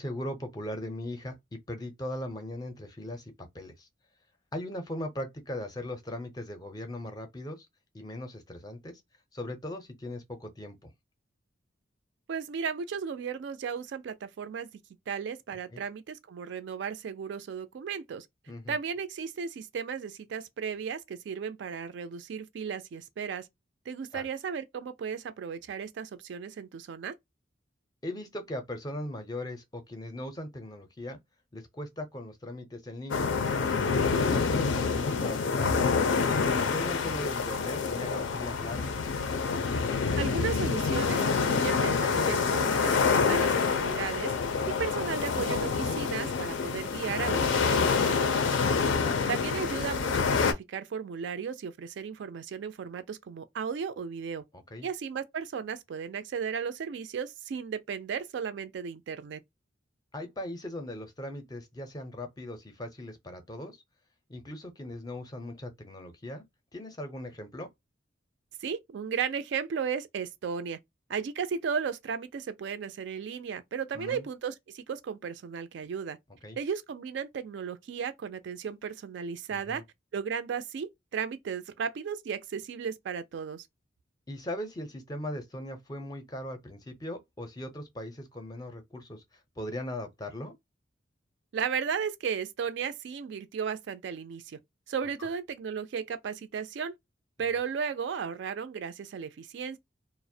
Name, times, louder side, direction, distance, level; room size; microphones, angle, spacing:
voice 1, 0.0-3.9 4.5-7.7 7.9-9.0 9.3-10.9 15.7-15.8 18.5-18.7 24.1-24.2 28.0-31.2 31.5-33.3 33.9-35.9 36.2-39.0 44.4-44.7 49.0-49.3 54.5-54.9 60.1-63.8 64.3-66.4 66.7-67.7 73.9-74.3 76.4-76.6 79.5-79.8 84.3-89.2 89.6-90.5 97.4-97.5, left 1 dB, 20° left, 0.5 m, -39 dB
voice 2, 12.3-14.7 15.1-18.3 18.7-23.5 23.9-27.1 40.2-44.3 44.7-48.8 49.3-54.4 54.8-59.4 68.6-70.8 71.1-76.2 76.6-79.8 80.1-83.7 91.5-94.6 94.9-96.9 97.4-99.8, right 6 dB, 65° right, 0.3 m, -35 dB
sound 1, 33.1-50.5, left 5 dB, 80° left, 0.4 m, -27 dB
2.3 x 2.0 x 2.6 m
head